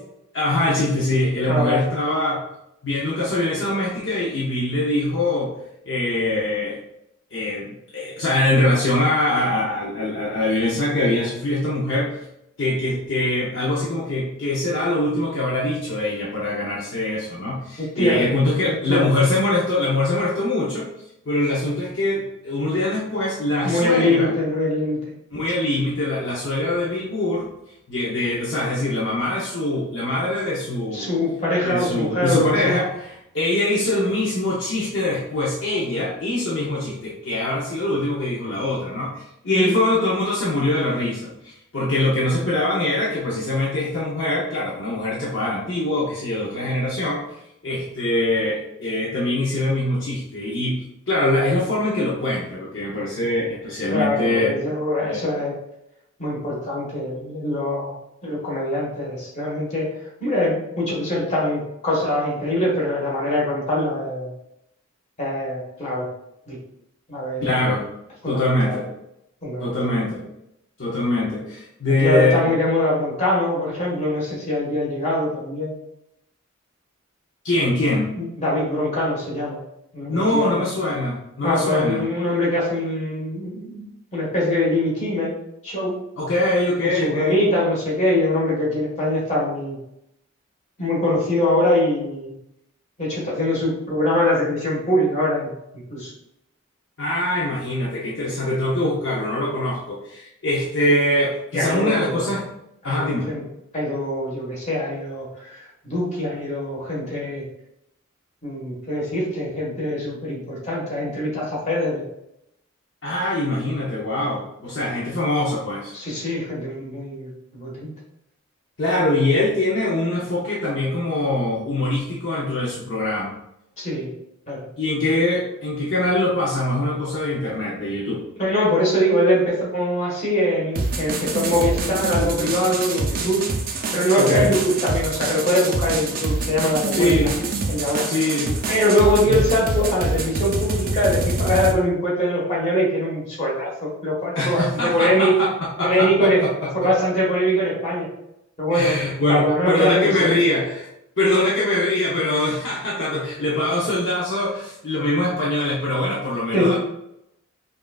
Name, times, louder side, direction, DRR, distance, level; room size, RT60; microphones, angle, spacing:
voice 1, 0.3-2.4 2.8-5.5 5.9-6.8 7.3-12.2 12.6-20.9 21.3-24.3 25.3-27.5 27.9-31.1 31.6-32.9 33.3-47.2 47.6-54.6 55.0-55.2 67.4-67.9 68.3-68.9 69.6-70.2 70.8-72.5 77.4-78.1 80.1-82.1 86.2-87.3 97.0-102.4 102.8-103.3 113.0-115.9 118.8-123.3 124.8-128.3 134.2-134.5 136.9-137.4 138.0-138.5 139.3-139.4 144.3-145.5 145.8-146.5 146.8-146.9 148.7-150.9 151.2-156.8, left 2 dB, 60° left, -5 dB, 0.6 m, -23 dB
voice 2, 1.5-1.8 17.8-18.2 18.6-19.1 23.6-25.0 25.4-25.5 30.9-32.7 39.5-39.7 53.9-55.5 56.2-57.9 58.2-59.9 60.2-64.3 65.2-66.1 66.5-66.6 67.1-67.5 68.2-68.8 69.4-70.0 72.0-75.8 78.2-79.6 79.9-80.7 81.4-85.3 85.6-85.9 86.8-89.8 90.8-92.3 93.0-95.5 95.9-96.1 101.5-102.3 102.8-103.4 103.7-107.5 108.4-112.0 115.9-117.9 123.8-124.1 124.5-124.6 128.4-133.4 133.9-137.1 137.7-138.1 138.7-145.3 145.8-146.4 146.7-148.1 148.6-150.4 156.5-156.8, left 1 dB, 35° left, -5 dB, 1.4 m, -23 dB
sound 1, 130.8-141.7, right 3 dB, 45° right, 0.4 m, -26 dB
5.3 x 2.4 x 2.3 m, 0.82 s
head